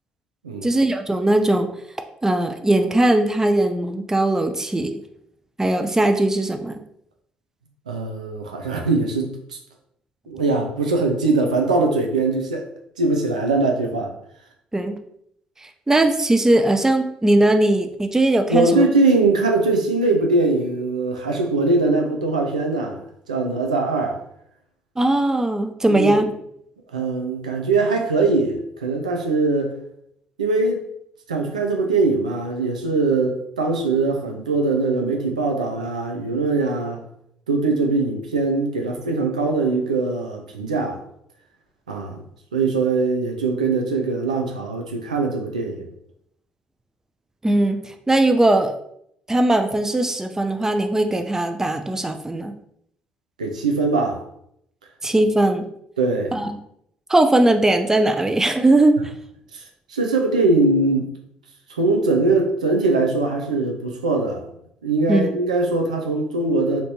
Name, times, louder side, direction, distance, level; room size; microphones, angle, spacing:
voice 1, 0.6-1.7 2.2-5.0 5.6-6.8 14.7-15.0 15.6-18.9 25.0-26.3 47.4-48.7 49.3-52.5 55.0-55.7 56.3-56.5 57.1-59.1 65.1-65.3, right 1 dB, 15° right, 0.4 m, -19 dB
voice 2, 7.9-9.6 10.3-12.7 13.0-14.1 18.5-23.0 23.3-24.2 25.9-26.2 26.9-29.7 30.4-30.8 31.3-37.0 37.5-41.0 41.9-42.2 42.5-45.9 53.4-54.2 56.0-56.4 59.5-59.6 59.9-61.1 61.7-64.5 64.8-66.8, right 3 dB, 90° right, 0.4 m, -21 dB
3.2 x 2.8 x 2.8 m
figure-of-eight pair, 50°, 4 cm